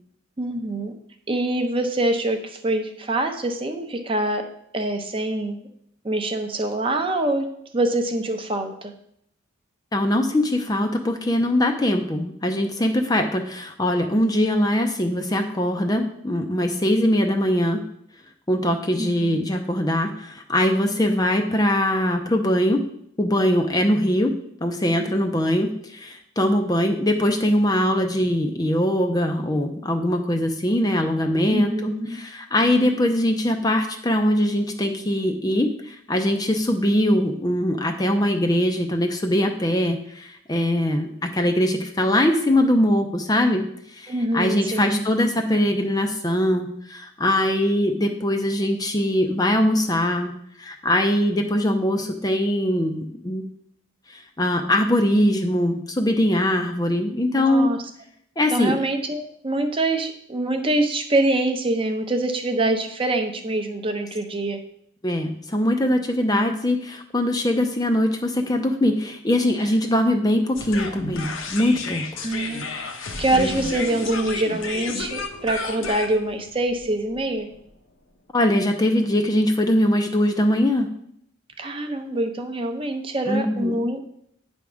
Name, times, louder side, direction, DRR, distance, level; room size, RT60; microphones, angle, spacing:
voice 1, 0.4-0.9 1.3-4.4 4.7-5.6 6.0-7.5 7.7-8.9 19.0-19.4 31.5-32.2 44.1-45.0 57.3-57.8 58.5-64.6 72.2-72.6 73.2-77.5 81.6-84.0, right 1 dB, 25° right, 6 dB, 0.7 m, -25 dB
voice 2, 9.9-17.8 18.5-22.8 23.2-24.3 24.6-43.6 43.9-50.3 50.6-53.5 54.1-57.7 58.4-58.7 65.0-72.2 73.3-73.5 78.3-80.9 83.3-83.8, left 1 dB, 20° left, 4 dB, 0.5 m, -22 dB
sound 1, 70.6-77.7, left 3 dB, 70° left, 0.9 m, -32 dB
9.4 x 3.6 x 6.2 m, 0.71 s
head